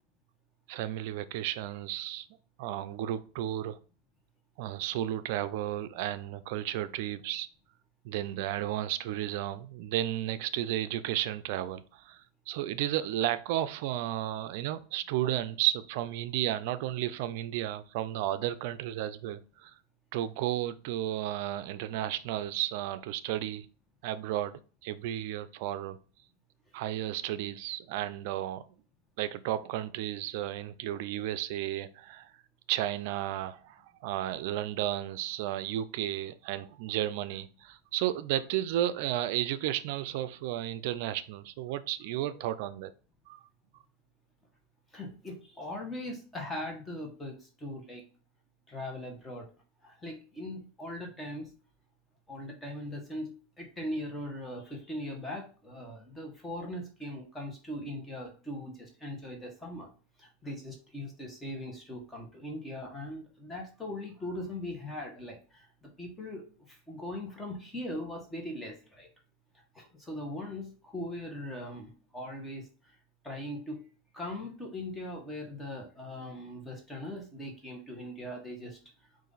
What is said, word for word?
family vacations, uh, group tour, uh, solo travel, and culture trips. Then the advanced tourism. Then next is the education travel. So it is a lack of uh, you know students from India, not only from India, from the other countries as well, to go to uh, internationals uh, to study abroad every year for higher studies. And uh, like top countries uh, include U S A, China, uh, London's, uh, U K, and Germany. So that is the uh, educationals of uh, international. So what's your thought on that? It always had the perks to like travel abroad. Like in older times, older time in the sense a ten year or uh, fifteen year back, uh, the foreigners came comes to India to just enjoy the summer. They just use their savings to come to India, and that's the only tourism we had. Like the people f- going from here was very less, right? So the ones who were um, always trying to come to India were the um, Westerners. They came to India. They just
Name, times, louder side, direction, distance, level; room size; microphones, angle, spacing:
voice 1, 0.7-2.3 2.6-3.8 4.6-7.5 8.0-19.7 20.1-23.7 24.0-26.0 26.7-28.7 29.2-32.3 32.7-42.9 43.3-43.4, right 13 dB, 65° right, 0.4 m, -33 dB
voice 2, 44.9-48.0 48.7-49.5 49.8-51.5 52.3-59.9 60.2-69.1 69.7-72.7 73.2-73.8 74.1-78.8, left 1 dB, 10° left, 1.2 m, -40 dB
4.8 x 2.5 x 3.9 m
hypercardioid pair, 115°, 0 cm